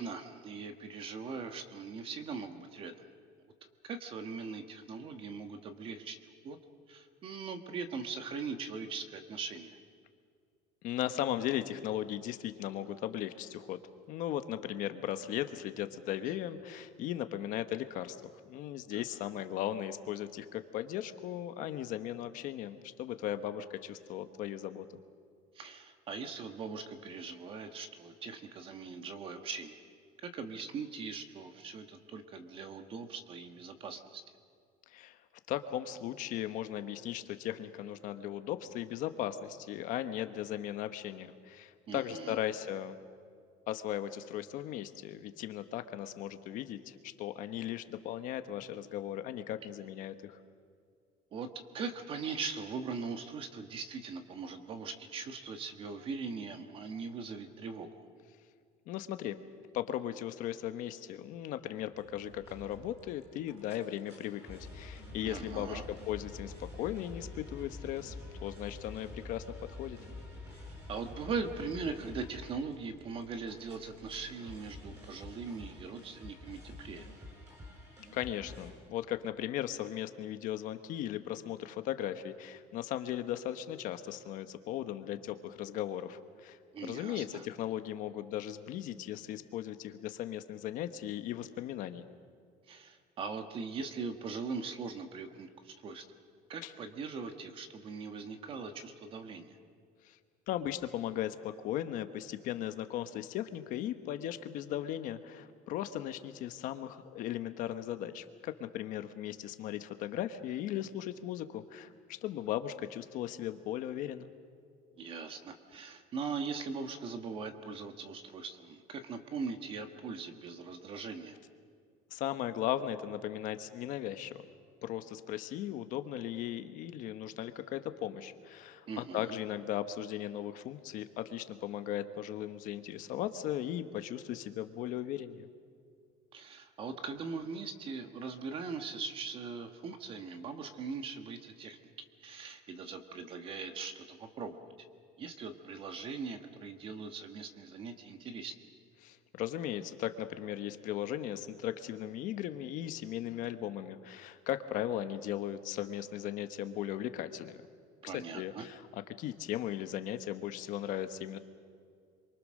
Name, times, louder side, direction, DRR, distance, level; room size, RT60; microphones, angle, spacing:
voice 1, 0.0-3.0 3.6-6.2 6.4-6.6 6.9-9.8 18.9-19.1 25.5-29.8 30.2-34.2 41.9-42.4 51.3-51.5 51.7-58.0 65.2-65.8 70.9-77.1 86.7-87.4 92.7-96.0 96.5-99.6 115.0-121.4 128.9-129.4 136.3-141.8 142.2-144.6 145.2-148.5 158.1-158.7, right 5 dB, 35° right, 7 dB, 1.5 m, -41 dB
voice 2, 10.8-13.8 14.1-24.9 34.9-35.2 35.5-42.9 43.7-50.4 58.9-59.4 59.7-68.2 68.4-70.0 78.1-92.0 96.6-96.7 100.0-100.2 100.5-114.3 122.1-124.4 124.8-135.5 149.0-157.6 158.0-158.8 159.2-161.4, left 12 dB, 55° left, 10 dB, 1.1 m, -37 dB
sound 1, 61.9-78.7, left 2 dB, 15° right, 7.1 m, -48 dB
27.5 x 23.5 x 6.5 m, 2.2 s
cardioid pair, 180°, 17 cm